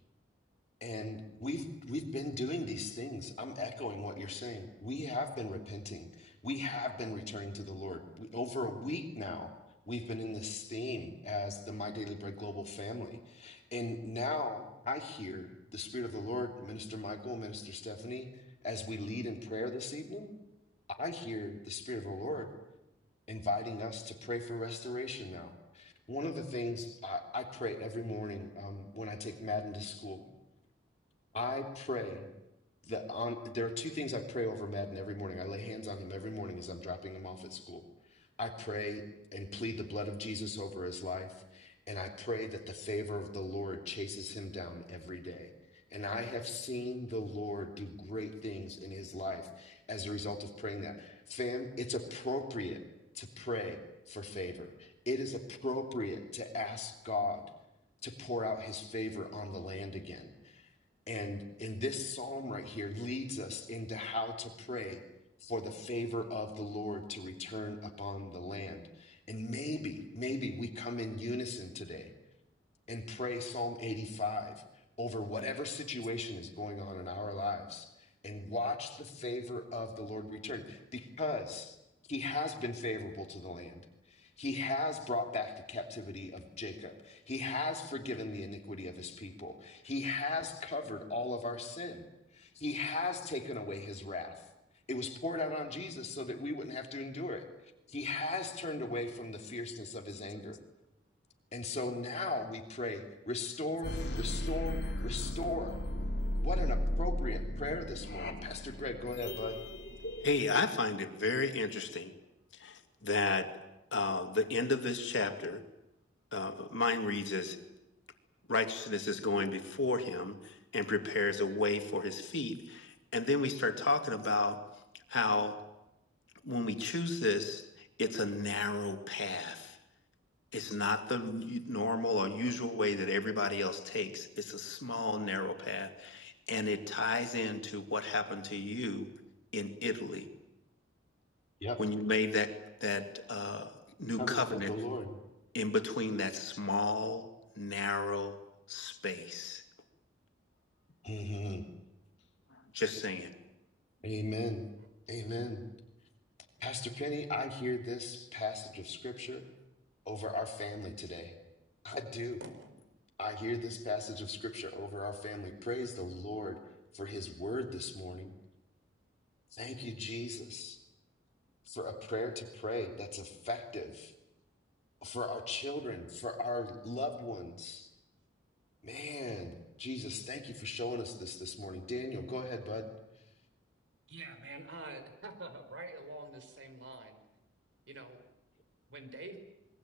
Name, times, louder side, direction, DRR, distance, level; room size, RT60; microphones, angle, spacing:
voice 1, 0.8-9.5 9.9-20.3 21.0-22.5 23.3-30.3 31.3-32.3 32.8-37.8 38.1-39.0 39.3-45.5 45.9-52.8 53.1-53.8 54.1-57.4 58.0-60.7 61.1-65.0 65.4-72.1 72.9-74.5 75.0-77.9 78.2-81.7 82.1-83.8 84.1-92.0 92.3-94.4 94.9-97.4 97.9-100.6 101.5-105.8 106.4-109.6 141.6-141.8 144.2-145.1 151.0-151.7 154.0-154.7 155.1-155.6 156.6-159.4 160.0-161.4 161.8-162.4 163.2-166.6 166.9-168.3 169.5-170.8 171.7-174.1 175.0-177.9 178.8-182.9, left 2 dB, 35° left, 3 dB, 3.1 m, -38 dB
sound 1, 103.8-110.4, left 1 dB, 60° left, 3.4 m, -35 dB
voice 2, 110.2-112.1 112.6-113.5 113.9-115.6 116.3-117.6 118.5-124.6 125.1-125.6 126.4-129.8 130.5-139.1 139.5-140.3 141.8-142.5 142.8-143.7 144.0-144.7 145.5-147.3 147.5-148.4 148.7-149.6 152.5-153.3, left 3 dB, 80° left, 7 dB, 2.5 m, -33 dB
voice 3, 162.4-162.7 184.1-187.2 187.9-188.2 188.9-189.4, right 2 dB, 85° right, 9 dB, 4.5 m, -46 dB
27.0 x 22.5 x 8.9 m, 0.88 s
head